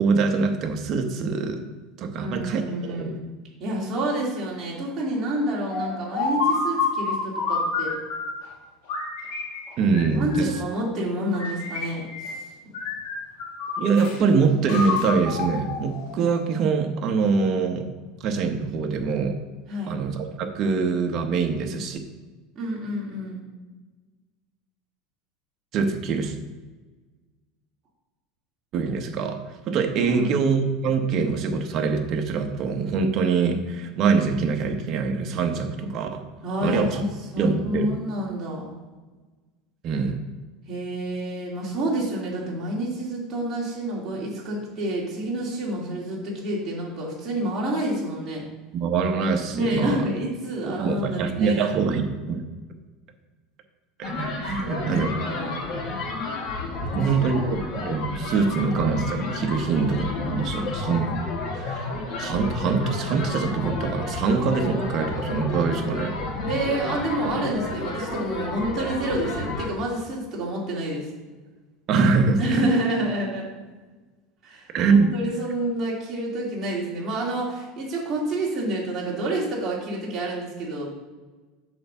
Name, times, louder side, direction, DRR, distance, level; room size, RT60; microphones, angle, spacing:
voice 1, 0.0-1.6 2.0-3.2 9.8-10.5 13.8-17.9 18.2-19.4 19.9-22.0 25.7-26.3 28.7-36.2 36.6-37.0 37.4-37.9 39.8-40.2 48.7-50.1 50.6-52.0 52.3-52.4 54.0-55.1 56.9-61.1 61.5-66.2 71.9-72.7 74.7-75.1, right 5 dB, 40° right, 5 dB, 0.9 m, -24 dB
voice 2, 2.1-3.3 3.6-8.0 10.2-12.4 19.7-19.9 22.5-23.4 30.0-30.3 36.4-37.1 37.3-38.7 40.7-48.4 49.5-51.9 54.6-55.8 56.9-57.0 57.3-57.7 66.5-71.1 72.4-73.5 74.4-80.9, right 1 dB, 25° right, -5 dB, 2.4 m, -28 dB
sound 1, 5.7-8.5 8.9-10.7 11.3-12.5 12.7-14.2 14.7-16.5, left 3 dB, 75° left, 1.6 m, -29 dB
sound 2, 54.0-69.7, left 2 dB, 45° left, 1.5 m, -31 dB
8.6 x 3.5 x 6.7 m, 1.3 s
supercardioid pair, 155°, 0 cm